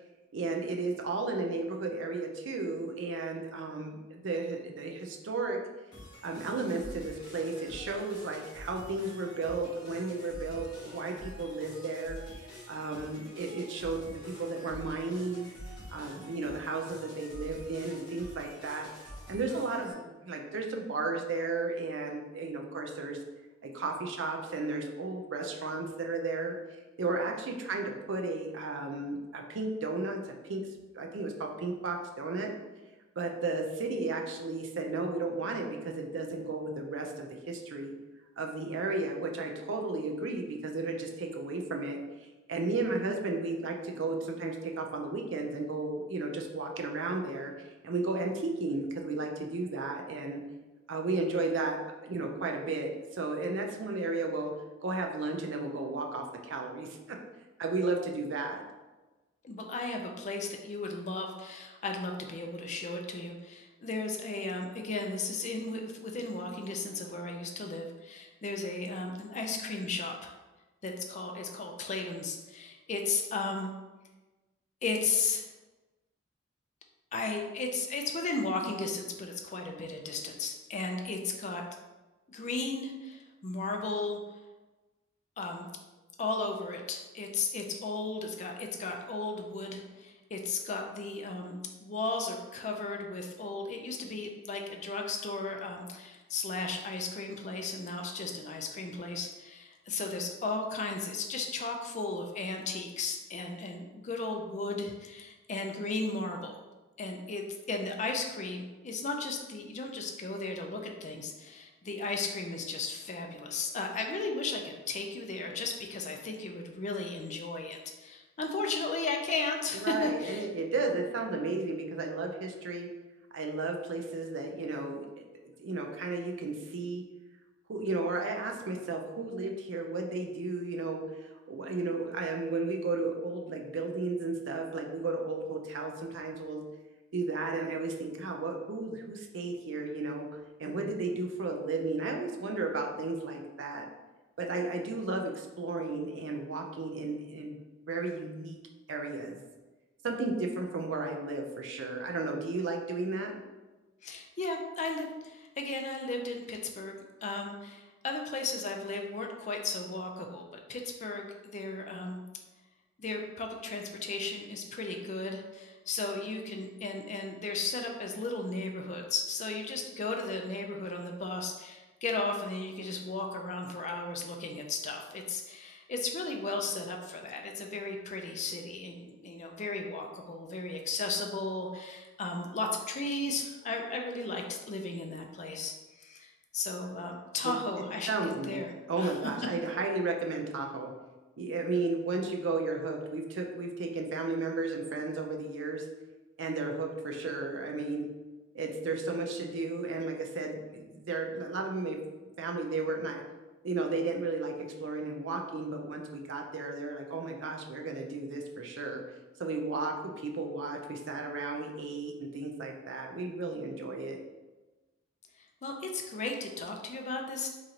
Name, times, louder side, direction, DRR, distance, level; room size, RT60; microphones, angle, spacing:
voice 1, 0.3-5.6 6.2-15.5 15.9-18.9 19.3-23.2 23.6-26.6 27.0-30.2 30.5-30.6 30.9-32.5 33.2-37.9 38.4-42.0 42.5-47.5 47.8-50.4 50.9-54.5 54.8-57.2 57.6-58.6 119.7-122.9 123.3-125.3 125.6-127.1 127.7-136.6 137.1-143.9 144.4-147.6 147.9-148.6 148.9-149.4 150.0-153.4 187.4-187.5 188.1-188.6 188.9-190.9 191.4-195.9 196.4-198.1 198.5-202.0 202.4-203.2 203.6-209.0 209.4-214.2, right 3 dB, 80° right, 3 dB, 0.5 m, -34 dB
sound 1, 5.9-19.9, equal, 20° left, 1.1 m, -47 dB
voice 2, 59.4-70.3 70.8-73.7 74.8-75.5 77.1-81.6 82.3-84.4 85.4-85.7 86.2-106.6 107.0-120.5 154.0-162.2 163.0-188.7 189.0-189.2 215.4-217.5, left 3 dB, 40° left, 3 dB, 0.4 m, -35 dB
3.8 x 3.1 x 2.8 m, 1.1 s
head